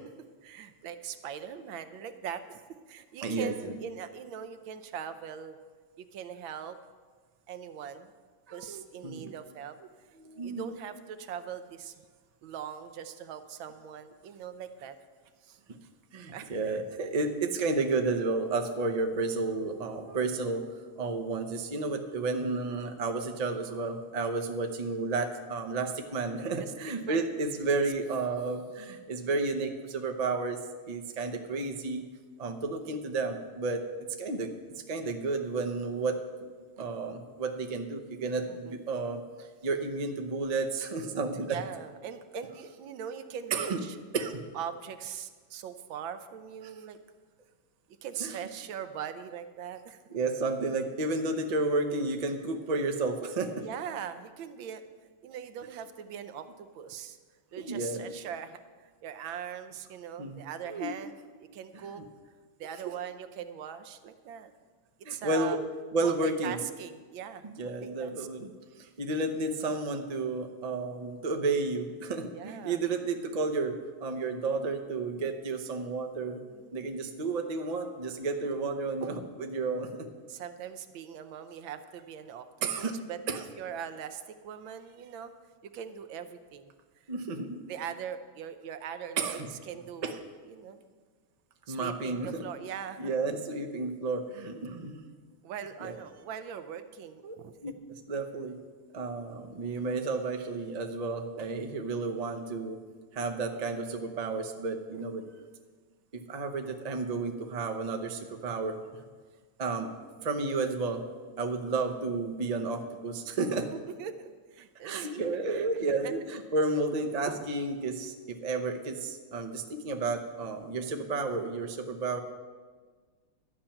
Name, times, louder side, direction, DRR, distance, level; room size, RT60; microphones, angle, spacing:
voice 1, 0.4-5.6 6.0-6.8 7.5-8.1 8.5-9.8 10.4-11.9 12.4-15.0 15.4-15.6 16.3-16.8 26.4-26.7 27.1-27.3 31.3-31.7 38.4-38.8 41.5-44.0 44.5-47.0 48.0-50.0 53.6-54.8 55.2-57.2 57.5-62.0 62.6-64.5 65.1-65.6 66.0-68.3 72.3-72.8 76.5-76.9 80.3-83.2 83.6-85.3 85.6-87.1 87.7-89.4 89.7-90.8 91.7-93.1 95.4-97.7 114.0-116.1, right 8 dB, 80° right, 10 dB, 1.5 m, -41 dB
voice 2, 3.2-3.7 8.5-9.3 10.2-10.6 15.7-15.8 16.1-30.6 30.9-32.0 32.4-33.9 34.2-34.5 34.9-36.2 36.8-41.6 43.5-43.8 44.1-44.4 48.2-48.4 50.1-53.7 57.6-58.1 60.2-60.4 60.7-60.9 62.8-62.9 65.0-66.6 67.6-68.5 68.8-76.4 76.7-80.1 82.6-83.0 83.3-83.4 87.1-87.6 89.2-89.5 90.0-90.2 91.7-92.4 93.0-95.1 95.8-95.9 97.2-97.3 97.6-97.7 98.1-98.6 98.9-102.8 103.1-105.3 106.1-108.8 109.6-109.9 110.2-111.0 111.4-113.7 114.8-122.2, right 3 dB, 50° right, 4 dB, 0.4 m, -32 dB
12.5 x 5.8 x 8.7 m, 1.5 s
omnidirectional pair, 2.1 m